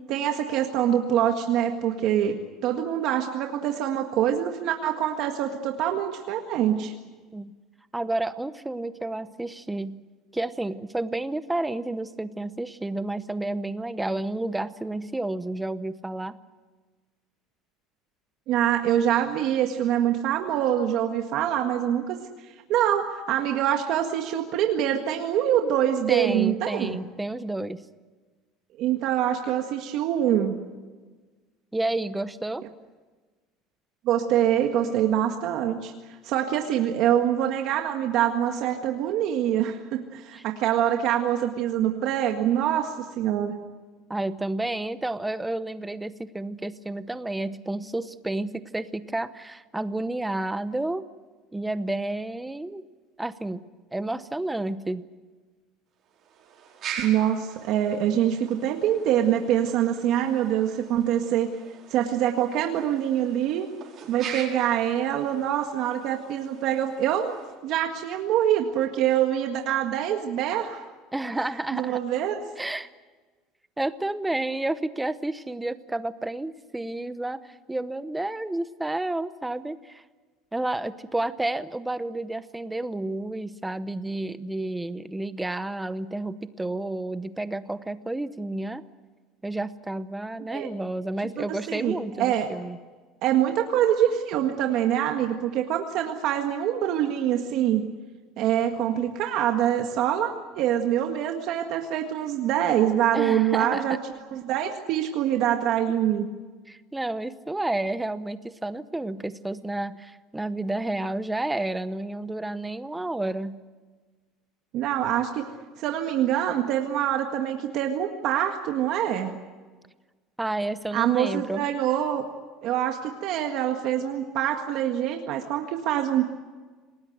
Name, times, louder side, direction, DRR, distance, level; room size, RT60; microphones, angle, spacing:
voice 1, 0.1-6.9 18.5-22.2 22.4-27.0 28.8-30.6 34.1-35.9 36.2-43.6 57.0-61.5 61.9-63.7 64.1-67.3 67.6-70.8 71.7-72.4 90.5-90.7 91.4-92.5 93.2-97.8 98.4-106.3 114.7-115.5 115.8-119.4 120.9-122.2 122.6-126.4, right 10 dB, 50° right, 4 dB, 1.8 m, -25 dB
voice 2, 7.9-10.0 10.3-16.4 26.1-27.8 31.7-32.6 40.3-40.4 44.1-51.0 51.5-52.8 53.2-53.6 53.9-55.0 71.1-72.0 72.6-72.9 73.8-80.0 80.5-88.8 89.4-92.8 103.1-104.0 106.7-113.6 120.4-121.7, right 2 dB, 5° right, 13 dB, 0.8 m, -30 dB
sound 1, 56.0-67.6, right 7 dB, 35° right, 5.2 m, -43 dB
28.0 x 19.5 x 8.0 m, 1.4 s
cardioid pair, 165°, 0 cm